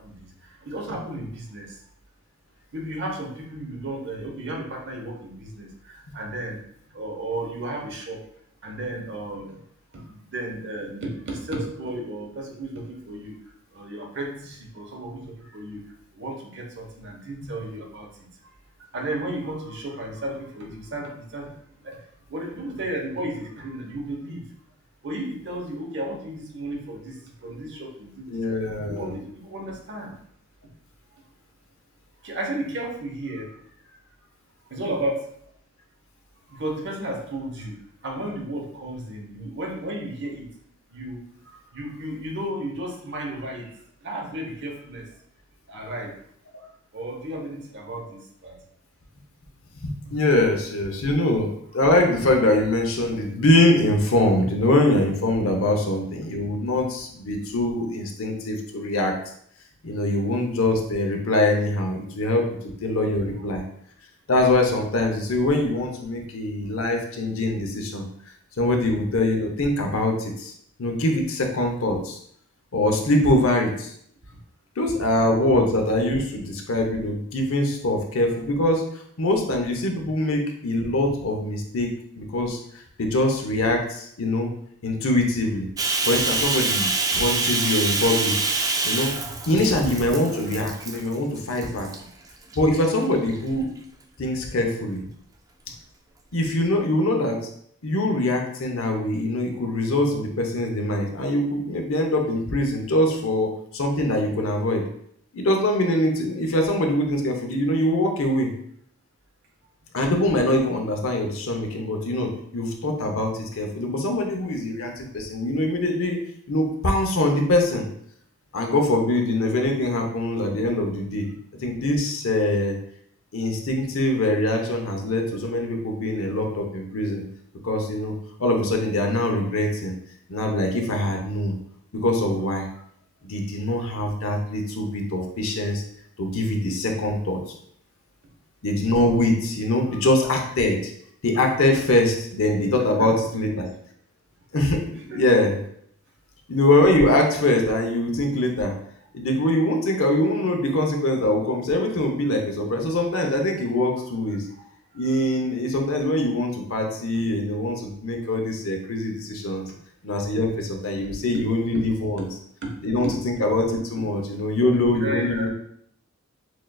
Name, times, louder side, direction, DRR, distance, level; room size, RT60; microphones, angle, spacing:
voice 1, 0.0-1.8 2.7-6.6 6.9-8.2 8.6-9.6 9.9-13.3 13.7-15.8 16.1-18.1 18.9-21.5 21.8-22.0 22.3-24.4 25.0-28.4 28.8-30.1 32.2-33.6 34.7-35.2 36.5-37.8 38.0-40.4 40.9-43.7 44.0-45.1 45.7-46.2 46.9-48.6 139.9-140.0 142.9-143.3 145.1-145.2 153.9-154.0 154.6-154.7 154.9-155.2 157.1-157.3 162.6-162.7 163.0-163.2 164.9-165.5, right 1 dB, 55° right, 0 dB, 0.9 m, -33 dB
voice 2, 28.3-29.1 49.7-59.1 59.8-62.4 62.8-63.6 64.3-68.0 68.6-70.5 70.8-72.2 72.7-73.9 74.8-78.8 79.2-82.6 83.0-84.5 84.8-85.7 86.1-88.3 88.8-89.1 89.5-91.9 92.5-93.7 94.2-95.0 96.3-97.4 97.8-104.8 105.3-108.5 109.9-116.2 116.5-117.9 118.5-121.3 121.6-122.8 123.3-127.2 127.6-128.1 128.4-129.9 130.3-131.6 132.0-132.7 133.2-135.8 136.2-137.4 138.6-140.9 141.2-143.7 144.5-145.5 146.5-148.7 149.1-154.4 154.9-159.6 160.0-162.3 162.8-165.5, left 1 dB, 70° left, 3 dB, 0.7 m, -23 dB
Bathtub (filling or washing), 85.8-91.2 91.6-92.0 92.5-93.3, right 3 dB, 15° right, 0.3 m, -26 dB
6.1 x 2.5 x 2.3 m, 0.67 s
head